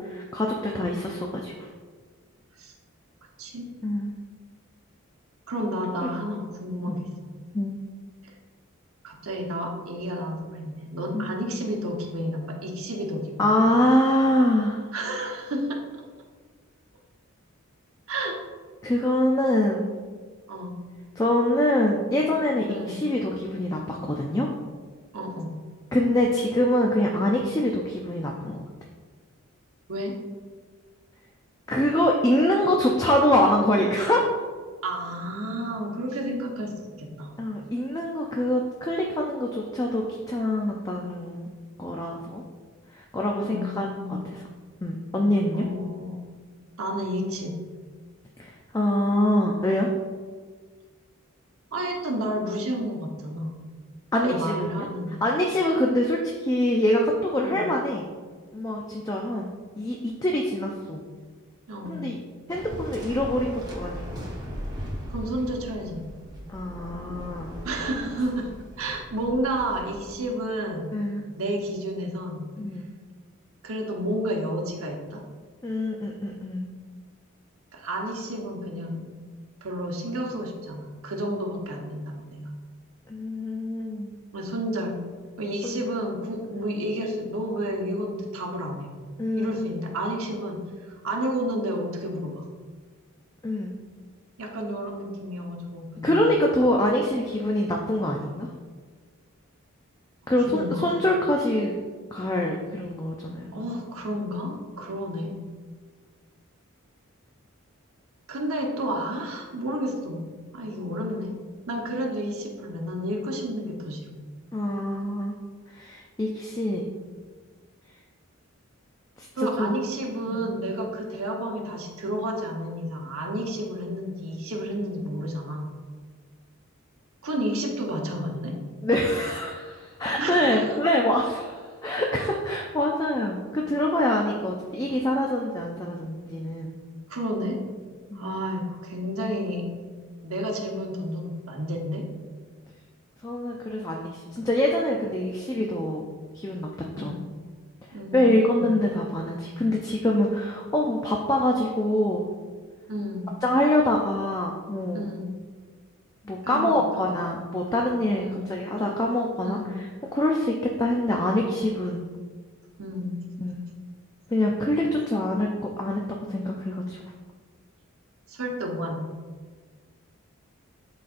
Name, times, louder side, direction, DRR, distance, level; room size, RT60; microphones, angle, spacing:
voice 1, 0.0-1.7 3.8-4.1 6.9-7.0 7.5-7.8 11.1-11.3 13.4-14.9 18.8-19.9 21.2-24.5 25.9-28.6 31.7-34.2 37.4-41.5 41.8-42.4 42.9-43.9 44.8-45.6 48.4-49.9 54.1-54.6 55.2-58.1 58.5-59.5 59.8-61.0 61.9-62.2 62.5-64.3 66.5-67.5 70.9-71.3 72.6-72.9 75.6-76.6 83.1-84.1 85.6-85.9 86.5-86.7 89.2-89.7 93.4-93.7 96.0-98.5 100.3-101.8 102.1-103.8 114.5-115.3 115.7-116.8 119.2-119.8 120.3-120.5 128.8-136.7 138.1-138.3 143.2-146.0 146.3-146.7 147.0-147.2 148.1-152.3 153.4-155.1 156.2-159.6 160.1-160.5 160.8-162.0 163.4-163.6 164.3-167.0, left 1 dB, 15° left, 0 dB, 0.4 m, -25 dB
voice 2, 0.7-1.0 2.6-2.7 3.4-3.7 5.5-7.1 8.2-8.3 9.0-13.6 14.9-16.0 18.1-18.4 20.5-20.8 22.7-23.0 25.1-25.6 29.9-30.2 34.8-37.3 43.4-44.3 45.5-46.2 46.8-47.6 51.7-53.6 54.2-55.2 57.4-57.7 61.7-62.1 65.1-66.1 67.6-68.5 68.8-71.0 71.4-72.5 73.6-75.2 77.7-79.0 79.6-82.4 84.3-85.0 85.4-88.9 89.4-92.4 94.4-96.4 100.5-100.9 103.5-105.3 108.3-110.2 110.5-111.4 111.7-114.2 119.4-125.7 127.2-128.5 130.2-130.8 137.1-137.6 138.1-139.7 140.2-142.1 146.9-147.2 147.9-148.8 152.9-153.4 154.9-155.4 156.4-157.0 158.1-158.4 159.4-159.7 162.8-163.2 168.3-169.0, equal, 75° right, 1 dB, 1.1 m, -31 dB
Waves surf, 62.5-70.1, equal, 20° right, 1.0 m, -38 dB
11.5 x 4.0 x 2.5 m, 1.5 s
head